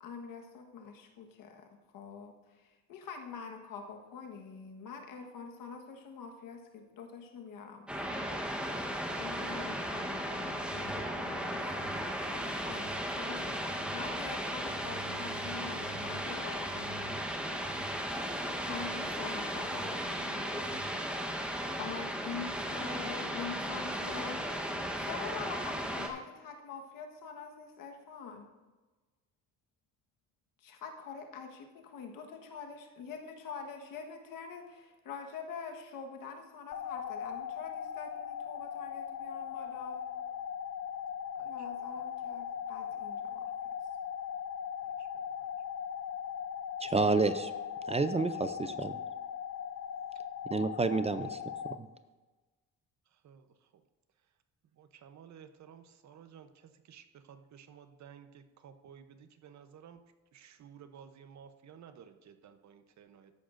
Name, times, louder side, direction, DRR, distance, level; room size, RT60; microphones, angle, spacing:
voice 1, 0.0-8.2 9.2-17.6 18.7-20.9 21.8-24.6 25.0-28.5 30.6-40.0 41.4-43.5, left 5 dB, 85° left, 3 dB, 1.4 m, -45 dB
sound 1, 7.9-26.1, equal, 5° right, 1.1 m, -36 dB
sound 2, 36.7-51.7, left 8 dB, 60° left, 0.5 m, -39 dB
voice 2, 44.8-45.5 48.1-48.2 53.2-53.5 54.7-63.3, right 8 dB, 60° right, 9 dB, 0.8 m, -55 dB
voice 3, 46.8-47.5 47.9-49.0 50.5-51.4 51.8-51.9, right 3 dB, 20° right, 11 dB, 0.5 m, -29 dB
13.0 x 10.0 x 2.6 m, 1.2 s
cardioid pair, 115°, 32 cm